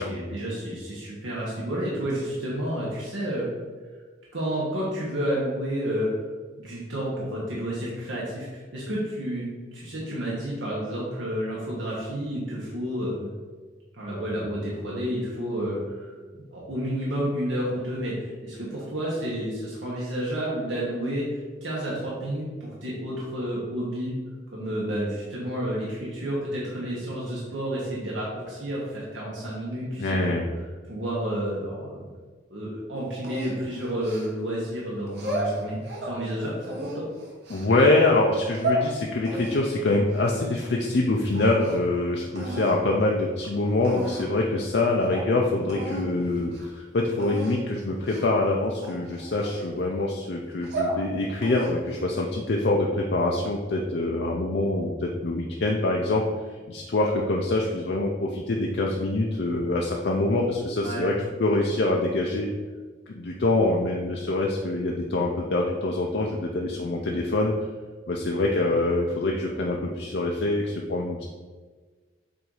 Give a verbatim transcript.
Et déjà, c'est c'est super à ce niveau-là et toi, justement, heu, tu sais, heu, quand quand tu veux allouer, heu, du temps pour, tes loisirs créatifs, est-ce que tu tu sais, tu m'as dit, par exemple, heu, l'infographie, il te faut, heu, enfin, ouais, la beauté trois D, il te faut, heu, au minimum une heure ou deux. Mais est-ce que pour toi, c'est ce serait envisageable d'allouer quinze à trente minutes pour tes autres, heu, hobbies? Comme, heu, bah, justement, heu, l'écriture, peut-être les séances de sport, essayer de les raccourcir, faire quarante-cinq minutes, tu sais, pour Ouais. pouvoir, heu, en heu, empiler plusieurs, heu, loisirs dans dans la journée. C'est envisageable ça pour toi? Ouais, alors ce que je me dis, c'est que l'écriture, c'est quand même assez flexible au final. Heu, je peux le faire à pas mal de petits moments, donc c'est vrai que ça, à la rigueur, faudrait que en fait, il faudrait limite que je me prépare à l'avance, que je sache vraiment ce que je vais écrire et que je fasse un petit effort de préparation, peut-être, heu, un moment ou peut-être le week-end, par exemple, histoire que comme ça, je puisse vraiment profiter des quinze minutes, heu, à certains moments. Parce que ça, c'est vrai Ouais. que je peux réussir à dégager du temps, même ne serait-ce qu'il y a des temps un peu perdus de temps en temps, je vais peut-être aller sur mon téléphone. Bah, c'est vrai qu'il faudrait que je prenne un peu plus sur réflexe, prendre une petite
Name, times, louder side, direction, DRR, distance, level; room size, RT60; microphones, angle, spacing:
voice 1, 0.0-3.5 4.3-6.1 6.6-13.3 13.9-24.2 24.5-30.3 30.9-32.1 32.5-37.0 60.8-61.2 68.5-68.7, equal, 85° right, -6 dB, 1.4 m, -30 dB
voice 2, 30.0-30.5 37.5-56.2 56.7-61.1 61.4-62.5 63.1-67.5 68.1-71.2, left 2 dB, 60° left, 0 dB, 0.5 m, -25 dB
sound 1, 33.2-34.6 35.1-36.2 36.6-37.7 38.3-38.9 39.3-41.0 41.3-41.9 42.4-42.8 43.4-43.5 43.8-44.4 44.8-44.9 45.1-45.3 45.7-46.1 46.4-46.7 47.2-47.6 48.1-48.4 48.8-50.0 50.5-51.0 51.4-51.9, right 1 dB, 60° right, 1.2 m, -32 dB
7.6 x 2.7 x 4.8 m, 1.4 s
head